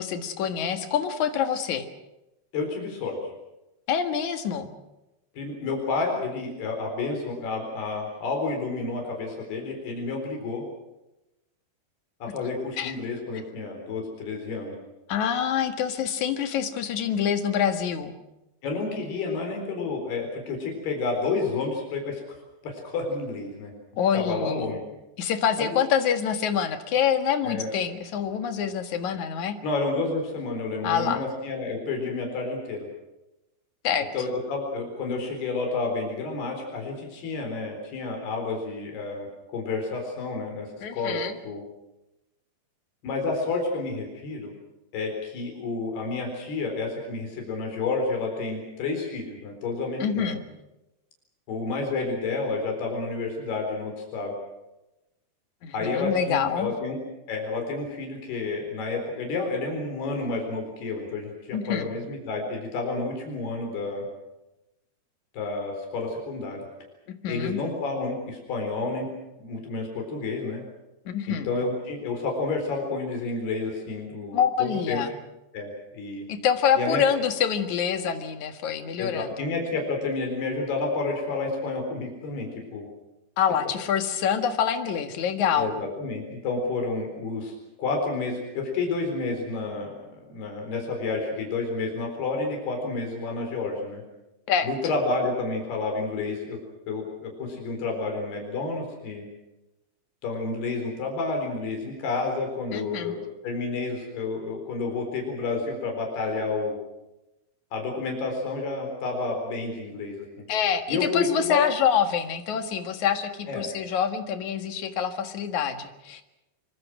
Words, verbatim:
você desconhece. Como foi pra você? Eu tive sorte. É mesmo? Pri meu pai, ele a a bênção, a a algo iluminou a cabeça dele, ele me obrigou a fazer curso de inglês quando eu tinha doze, treze anos. Ah, então você sempre fez curso de inglês no Brasil? Eu não queria, não é nem pelo eh, porque eu tinha que pegar dois ônibus pra ir pra esco pra escola de inglês, né, Olha, ficava lá longe. e você fazia Aí quantas vezes na semana? Porque não é muito É. tem são algumas vezes na semana, não é? Não, eram duas vezes por semana, eu lembro, Ah mas mesmo lá. assim, eh, eu perdi minha tarde inteira. Então Certo. eu estava eu quando eu cheguei lá eu estava bem de gramática, a gente tinha, né, tinha aulas de, eh, conversação, né, nessa escola, Uhum. tipo mas a sorte que eu me refiro, é que o a minha tia, essa que me recebeu na Geórgia, ela tem três filhos, né, todos americanos. Uhum. O mais velho dela já estava na universidade em outro estado. Aí Uhum, ela tinha ela legal. tem um é, ela tem um filho que na época ele é ele é um ano mais novo que eu, então a gente tinha quase a Uhum. mesma idade, ele estava no último ano da da escola secundária. Eles Uhum. não falam espanhol, nem muito menos português, né, então Uhum. eu ti eu só conversava com eles em inglês, assim, o todo o tempo. Olha. É, e Então foi e a minha apurando o seu inglês ali, né, foi Exato. E melhorando. minha tia, pra terminar de me ajudar, ela parou de falar espanhol comigo também, tipo Ah lá, te forçando a falar inglês, legal. Exatamente. Então foram os quatro meses eu fiquei dois meses na na nessa viagem, fiquei dois meses na Flórida e quatro meses lá na Geórgia, né. No Certo. trabalho eu também falava inglês, eu eu eu consegui um trabalho no McDonald's e então inglês no trabalho, inglês em casa, quando Uhum. eu terminei os eu eu quando eu voltei para o Brasil pra batalhar o a documentação, já estava bem de inglês, assim. É, E e eu depois fui você era jovem, né, então assim, você acha que por ser É. jovem também existia aquela facilidade.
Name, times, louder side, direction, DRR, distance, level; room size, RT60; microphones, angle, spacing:
voice 1, 0.0-1.9 3.9-4.7 12.8-12.9 15.1-18.1 24.0-24.8 25.2-29.6 30.8-31.2 33.8-34.1 40.8-41.3 50.0-50.4 55.6-56.7 61.5-61.9 67.2-67.6 71.1-71.5 74.3-75.1 76.3-79.3 83.4-85.7 94.5-94.7 102.7-103.1 110.5-116.2, left 8 dB, 55° left, 8 dB, 2.8 m, -26 dB
voice 2, 2.5-3.2 5.4-10.6 12.2-14.7 18.6-22.4 22.6-23.7 24.1-24.8 25.6-25.8 27.4-27.7 29.6-32.9 34.1-41.6 43.0-44.5 44.9-50.3 51.5-54.3 55.7-57.0 57.3-64.1 65.3-66.6 67.3-69.1 69.4-70.6 71.3-75.1 75.5-76.3 76.8-77.0 79.0-82.9 85.5-94.0 94.6-96.6 96.9-99.3 100.2-106.8 107.7-110.4 110.9-111.6 113.5-113.7, left 3 dB, 90° left, 2 dB, 6.2 m, -30 dB
25.5 x 24.0 x 6.2 m, 0.95 s
omnidirectional pair, 4.5 m